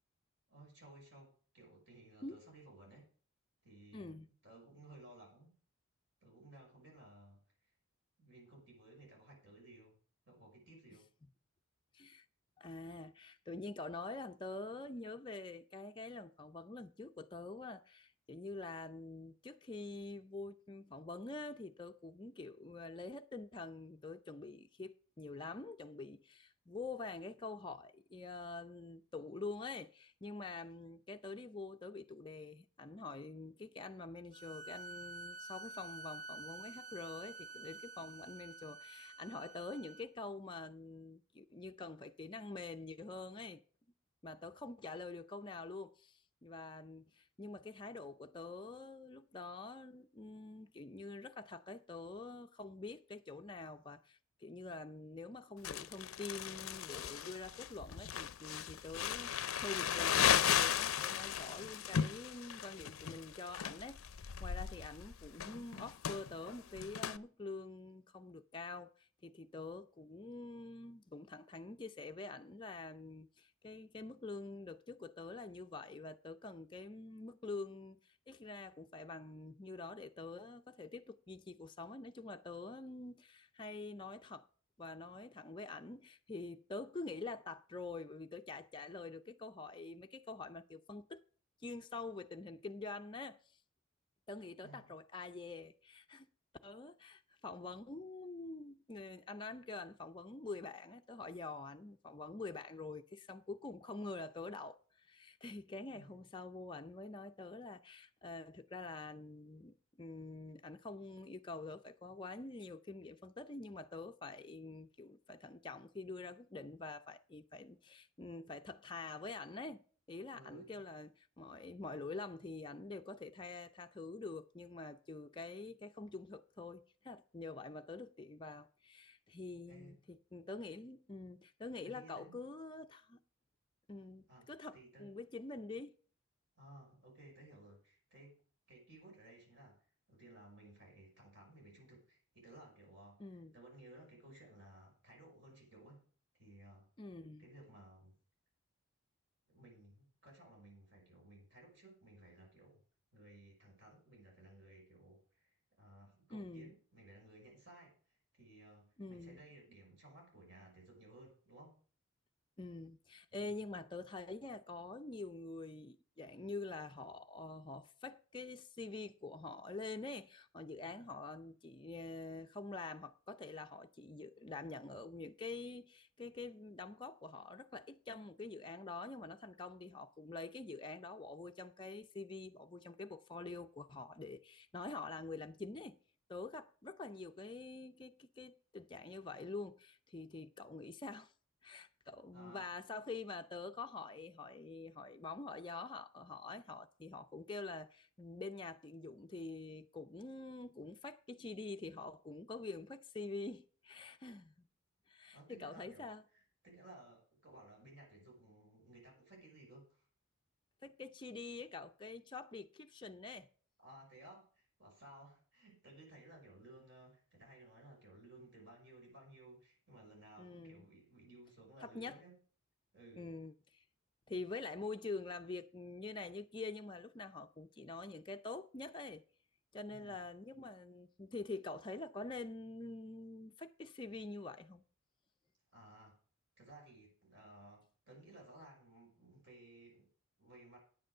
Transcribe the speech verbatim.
Ôi, sau sau, kiểu, tình hình là Ừm. tớ sắp đi phỏng vấn ấy, thì Ừm. tớ cũng hơi lo lắng. Tớ cũng đang không biết là bên công ty mới người ta có hack tớ cái gì không? Cậu có cái tip gì không? À, tự nhiên cậu nói làm tớ nhớ về cái cái lần phỏng vấn lần trước của tớ quá. Kiểu như là trước khi vô phỏng vấn á, thì tớ cũng kiểu à, lấy hết tinh thần, tớ chuẩn bị khiếp nhiều lắm, chuẩn bị vô vàn cái câu hỏi ờ, tủ luôn ấy. Nhưng mà cái tớ đi vô tớ bị tụ đề, ảnh hỏi cái cái anh mà manager, cái anh sau cái phòng vòng phỏng vấn với hát rờ ấy thì đến cái phòng anh manager, anh hỏi tớ những cái câu mà kiểu như cần phải kỹ năng mềm nhiều hơn ấy, mà tớ không trả lời được câu nào luôn. Và nhưng mà cái thái độ của tớ lúc đó ừm, kiểu như rất là thật ấy, tớ không biết cái chỗ nào, và kiểu như là nếu mà không đủ thông tin để đưa ra kết luận ấy thì thì, thì tớ hơi bị run, tớ nói rõ luôn cái quan điểm của mình cho ảnh ấy. Ngoài ra thì ảnh cũng offer tớ một cái uh, mức lương không được cao, thì thì tớ cũng cũng thẳng thắn chia sẻ với ảnh là cái cái mức lương đợt trước của tớ là như vậy, và tớ cần cái mức lương ít ra cũng phải bằng như đó để tớ có thể tiếp tục duy trì cuộc sống ấy. Nói chung là tớ hay nói thật và nói thẳng với ảnh. Thì tớ cứ nghĩ là tạch rồi, bởi vì tớ chả trả lời được cái câu hỏi, mấy cái câu hỏi mà kiểu phân tích chuyên sâu về tình hình kinh doanh á. Tớ nghĩ tớ tạch rồi, à về tớ phỏng vấn người anh anh kêu anh phỏng vấn mười bạn á, tớ hỏi dò anh phỏng vấn mười bạn rồi, cái xong cuối cùng không ngờ là tớ đậu. Thì cái ngày hôm sau vô ảnh mới nói tớ là uh, thực ra là um, ảnh không yêu cầu tớ phải có quá nhiều kinh nghiệm phân tích ấy, nhưng mà tớ phải kiểu phải thận trọng khi đưa ra quyết định, và phải phải phải thật thà với ảnh ấy. Ý là ảnh Ừ, kêu là mọi mọi lỗi lầm thì ảnh đều có thể tha tha thứ được, nhưng mà trừ cái cái không trung thực thôi. Thế là nhờ vậy mà tớ được tuyển vào. thì ê, thì tớ nghĩ ừ, tớ nghĩ tớ là nghĩ là cậu cứ th- ừ, à, cứ thật thì tớ với chính mình đi. à, ok, tớ hiểu rồi. Thế cái keyword ở đây chính là đầu tiên là mình phải thẳng thắn, mình phải trung thực. Thì tớ là kiểu ờ, Ừ. tớ vẫn nhớ là cái câu chuyện là thái độ hơn trình độ ấy. Thì ờ, Ừ. cái việc mà mình quan trọng là mình phải kiểu mình thái độ trước, mình phải là kiểu người thẳng thắn, mình là phải là người kiểu ờ, có ý Ừ. kiến, mình phải là người nhận sai, thì ờ, mình sẽ Ừ. gây được điểm trong mắt của nhà tuyển dụng nhiều hơn, đúng không? Ừ. Ừ. Ê, nhưng mà tôi thấy nha, có nhiều người dạng như là họ họ fake cái xê vê của họ lên ấy, họ dự án họ chỉ ờ, không làm, hoặc có thể là họ chỉ dự, đảm nhận ở những cái cái cái đóng góp của họ rất là ít trong một cái dự án đó, nhưng mà nó thành công thì họ cũng lấy cái dự án đó bỏ vô trong cái xê vê, bỏ vô trong cái portfolio của họ để nói họ là người làm chính ấy. Tớ gặp rất là nhiều cái cái cái cái tình trạng như vậy luôn. Thì thì cậu nghĩ sao? Cậu, À, và sau khi mà tớ có hỏi hỏi hỏi bóng hỏi gió họ hỏi họ thì họ cũng kêu là bên nhà tuyển dụng thì cũng cũng fake cái giê đê, thì họ cũng có quyền fake xê vê. ờ, Thì tức nghĩa cậu là thấy kiểu sao? tức nghĩa là cậu bảo là bên nhà tuyển dụng người ta cũng fake cái gì cơ? Fake cái giê đê ấy cậu, cái job description ấy. À thế á? Bảo sao? Tớ cứ thấy là kiểu lương ờ, người ta hay nói là kiểu lương từ bao nhiêu đến bao nhiêu, nhưng mà lần nào cũng kiểu Ừ, bị bị điêu xuống là thấp lương nhất. thấp nhất. Ừ. Ừ. Thì với lại môi trường làm việc như này như kia, nhưng mà lúc nào họ cũng chỉ nói những cái tốt nhất ấy, cho Ừ. nên là nhưng mà thì thì cậu thấy là có nên fake cái xê vê như vậy không? À, thật ra thì ờ, tớ nghĩ là rõ ràng về về mặt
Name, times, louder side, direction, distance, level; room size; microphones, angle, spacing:
voice 1, 0.5-3.1 3.6-5.5 6.2-7.7 8.2-10.0 10.3-11.1 94.6-94.9 105.9-106.2 120.3-120.8 129.7-130.0 131.8-132.4 134.3-135.1 136.6-138.4 138.7-139.8 140.1-146.1 146.3-146.9 147.4-148.2 149.5-152.8 153.1-161.8 163.3-163.5 170.8-171.1 192.3-192.7 205.3-210.1 213.8-222.4 222.9-223.3 229.8-230.2 235.7-236.1 236.6-240.1 240.4-240.8, right 1 dB, 55° right, 5.8 m, -58 dB
voice 2, 3.9-4.3 11.9-12.3 12.6-43.6 44.2-84.5 84.8-91.2 91.6-93.4 94.3-96.3 96.6-119.8 120.1-133.2 133.9-135.9 143.2-143.5 147.0-147.5 156.3-156.7 159.0-159.4 162.6-186.0 186.3-191.3 191.6-204.5 205.1-206.2 210.8-213.5 220.4-220.9 221.8-222.2 223.2-223.8 224.3-229.2 229.7-234.8, left 3 dB, 25° left, 0.4 m, -47 dB
sound 1, 34.3-40.0, right 2 dB, 35° right, 0.5 m, -50 dB
Crumpling crinkling, 55.6-67.2, left 9 dB, 80° left, 0.5 m, -36 dB
9.4 x 7.9 x 6.6 m
head